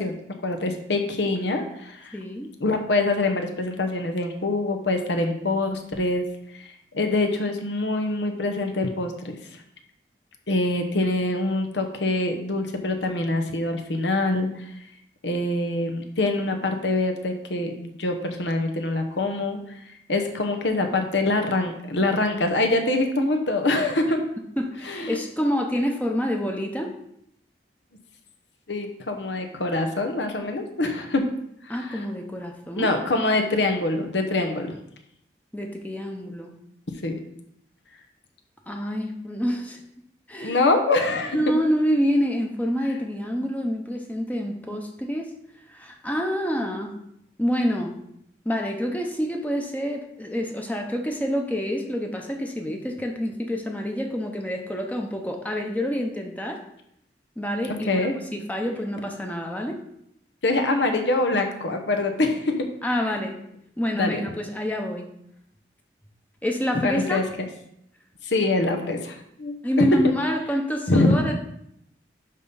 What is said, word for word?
Acuérdate, es pequeña. Sí. La puedes hacer en varias presentaciones en jugo, puede estar en postres. Eh, de hecho, es muy, muy presente en postres. Eh, tiene un toque dulce, pero también ácido al final. Eh, tiene una parte verde que yo personalmente no la como. Es como que esa parte la, arran la arrancas. Ay, ya te dije como todo. Es como, tiene forma de bolita. Sí, como de corazón, más o menos. Ah, como de corazón. No, como de triángulo, de triángulo. De triángulo. Sí. Ay, pues no sé. ¿No? No, no me viene en forma de triángulo, muy presente en postres. Ah, bueno, vale, creo que sí que puede ser, es, o sea, creo que sé lo que es, lo que pasa es que si me dices que al principio es amarilla, como que me descoloca un poco. A ver, yo lo voy a intentar, ¿vale? Okay. Y bueno, pues si fallo, pues no pasa nada, ¿vale? Yo dije amarillo o blanco, acuérdate. Ah, vale. Bueno, vale. Venga, pues allá voy. ¿Es la fresa? Es que es. Sí, es la fresa. Ay, menos mal, cuánto sudor.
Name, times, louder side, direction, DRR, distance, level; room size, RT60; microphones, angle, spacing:
voice 1, 0.0-2.1 2.6-6.3 6.9-9.1 10.5-14.7 15.2-19.6 20.1-24.2 24.9-25.2 28.7-31.3 31.7-32.0 32.8-34.8 37.0-37.2 40.4-41.4 57.9-58.1 60.4-62.7 63.1-63.2 63.9-64.2 66.8-67.2 68.2-70.0 70.9-71.3, left 2 dB, 80° left, 5 dB, 1.0 m, -24 dB
voice 2, 2.1-2.5 24.6-26.9 31.7-32.9 35.5-36.6 38.7-39.8 40.3-40.6 41.3-45.3 45.7-47.0 47.4-47.9 48.4-56.6 57.4-59.8 62.8-63.4 63.8-65.1 66.4-67.2 69.6-71.5, equal, 10° left, 2 dB, 0.8 m, -27 dB
11.0 x 3.8 x 4.0 m, 0.74 s
head